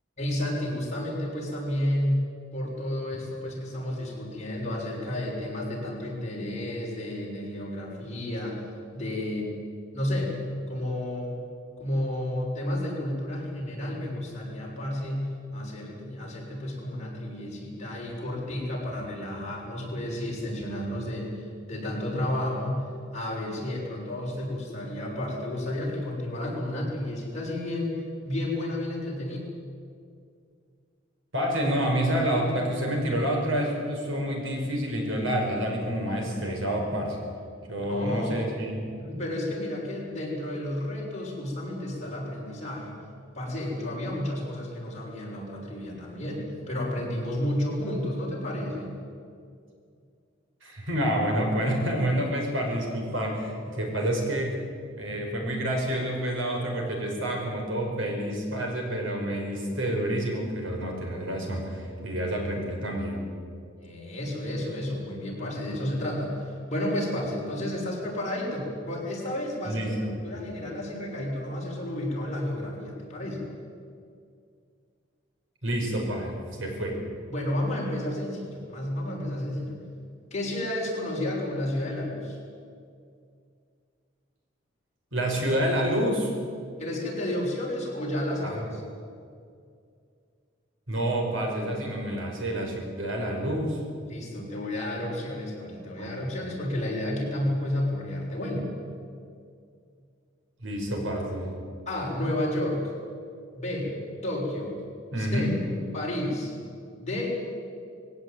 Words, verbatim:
Hey Santi, justamente pues también por todo esto pues que estamos discutiendo acerca de temas de tanto interés, de, de geografía, de, no sé, como, como temas de cultura general, me gustaría, parce, hacerte, hacerte pues como una triviecita ahí cortica para relajarnos pues y extensionarnos de, de tanto trabajo. A ver si de pronto a vos te gustaría, parce, ¿te gustaría que continuara con una triviecita así bien, bien buena, bien entretenida? Parce, no, a mí esa, la, la que usted me tiró la otra vez estuvo muy difícil y yo la verdad salí como más estresado, parce. Yo no sé No, si... pero es que mira que dentro de los retos justamente está el aprendizaje. Parce, yo había muchas cosas que no sabía en la otra trivia también, pero aprendimos mucho juntos, ¿no te parece? Ah, bueno, bueno, bueno, pues, para disculpar. Lo que pasa es que eh, fue muy gracioso, pues, la otra, porque yo estaba como todo feliz, parce, pero me diste durísimo, pero no, tienes razón. Ideas aprender también. Eso, eso, eso, muy bien, parce, de eso se trata. Bueno, pues, parce, entonces estás preparadito. Bu- Esta vez va a ser de Listo. cultura general así regadito, no va a ser solo ubicado en la geografía, ¿te parece? Listo, padre, se fue. Bueno, vamos a empezar sencillo, más, vamos a empezar sencillo. ¿Qué ciudad es conocida como la ciudad de la luz? La ciudad de la luz. ¿Crees que te dé opciones o ya la sabes? No, parce, esa sí no me la sé, la ciudad de la luz. Listo, te voy a dar opciones, papi, te voy a dar opciones porque la idea aquí tampoco es aporrearte. Bueno, Listo, parce. A, Nueva York, B, Tokio, C, Ujú. París, D,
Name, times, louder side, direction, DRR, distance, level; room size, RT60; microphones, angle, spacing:
voice 1, 0.2-8.6 8.9-9.5 9.9-10.3 10.7-11.4 11.8-22.8 23.1-29.4 37.9-38.4 39.0-43.0 43.3-48.9 63.8-69.8 70.2-73.5 77.3-79.8 80.3-82.4 86.8-88.8 94.1-98.7 101.9-102.9 103.5-103.9 104.2-104.7 105.2-105.5 105.9-106.5 107.0-107.5, left 1 dB, 35° left, -4 dB, 6.5 m, -31 dB
voice 2, 31.3-37.2 37.7-38.8 50.6-54.6 55.0-63.2 69.6-70.1 75.6-77.0 85.1-86.4 88.4-88.6 90.9-93.8 96.0-96.1 100.6-101.5 105.1-105.6, equal, 70° right, 1 dB, 5.3 m, -28 dB
21.5 x 16.5 x 9.4 m, 2.3 s
head